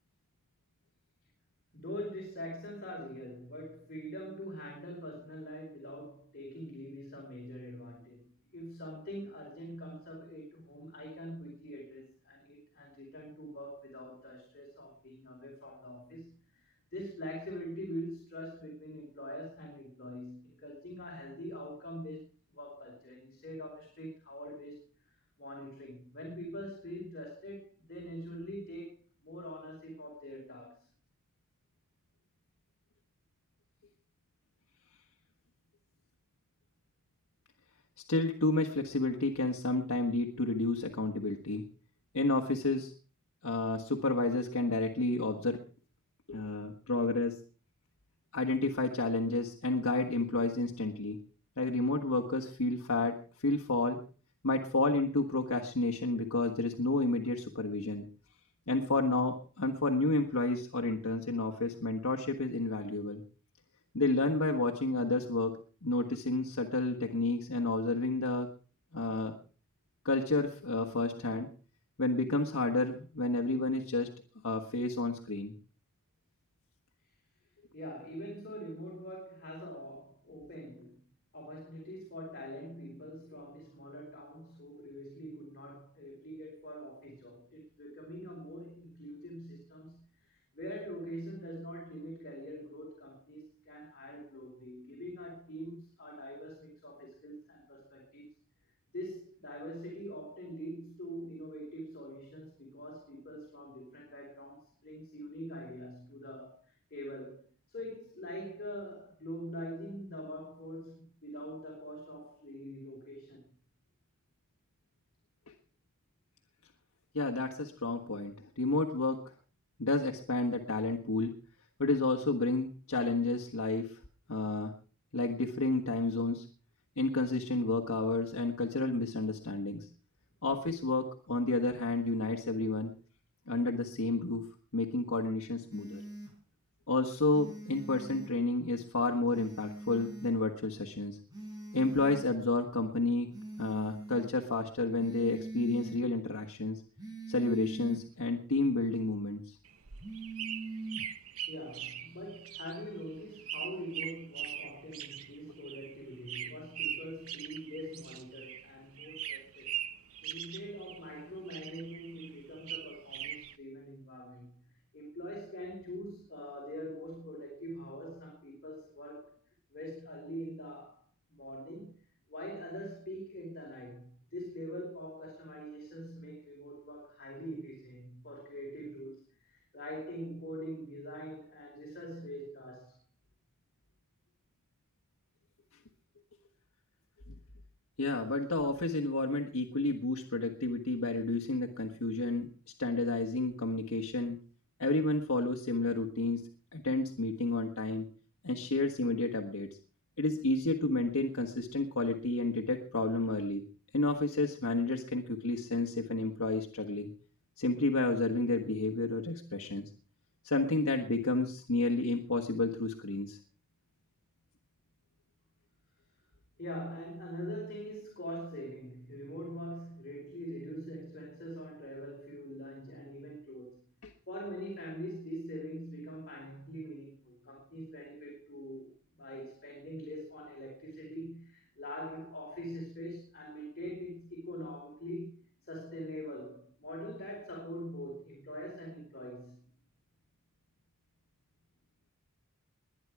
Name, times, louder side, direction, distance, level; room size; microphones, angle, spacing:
voice 1, 1.7-16.4 16.6-24.8 25.0-30.9 77.7-81.1 81.3-98.3 98.9-106.6 106.9-113.5 151.5-159.8 160.2-164.6 164.9-169.4 169.7-171.0 171.3-172.0 172.3-183.0 216.6-223.8 224.3-239.6, equal, 45° left, 4.8 m, -44 dB
voice 2, 38.1-41.6 42.1-42.9 43.4-45.6 46.3-47.4 48.3-51.2 51.6-54.0 54.4-58.0 58.7-63.2 63.9-68.5 68.9-69.4 70.0-71.5 72.0-74.1 74.4-75.5 117.1-119.3 119.8-121.3 121.8-124.0 124.3-124.7 125.1-126.5 127.0-129.9 130.4-132.9 133.5-134.5 134.7-136.0 136.9-141.2 141.7-143.3 143.6-146.8 147.3-149.6 187.3-187.4 188.0-192.5 192.8-194.4 194.8-198.1 198.4-199.7 200.2-203.6 203.9-207.1 207.6-209.9 210.4-213.4 224.0-224.1, left 2 dB, 80° left, 1.5 m, -31 dB
sound 1, 135.7-136.3 137.3-138.3 139.3-140.3 141.3-142.3 143.3-144.3 145.0-146.0 147.0-148.0 150.0-151.1, right 2 dB, 20° right, 5.1 m, -43 dB
sound 2, 149.6-158.7 159.0-161.2 161.5-163.5, right 11 dB, 80° right, 0.9 m, -41 dB
21.5 x 9.8 x 4.8 m
head